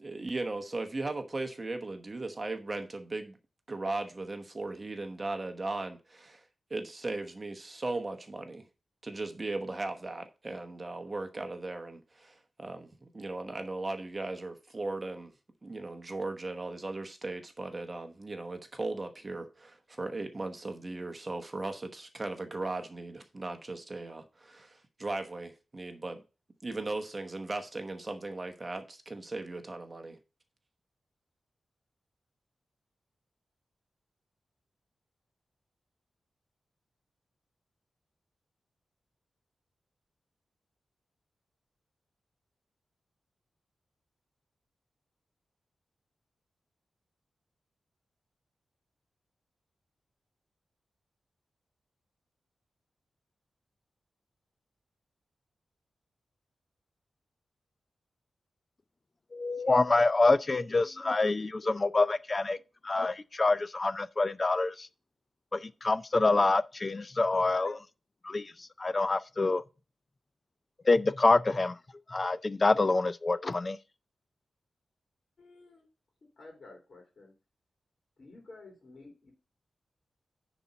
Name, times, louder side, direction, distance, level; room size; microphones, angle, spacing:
voice 1, 0.0-3.4 3.7-6.4 6.7-8.7 9.0-15.3 15.6-26.2 26.6-30.2, right 2 dB, 25° right, 1.0 m, -37 dB
voice 2, 59.3-62.6 62.8-64.9 65.5-67.8 68.2-69.6 70.9-71.8 72.1-73.8, left 3 dB, 25° left, 0.4 m, -26 dB
voice 3, 67.4-67.8 75.4-75.9 76.4-77.3 78.2-79.3, left 2 dB, 45° left, 2.8 m, -51 dB
10.0 x 4.1 x 5.2 m
wide cardioid pair, 175°, 0 cm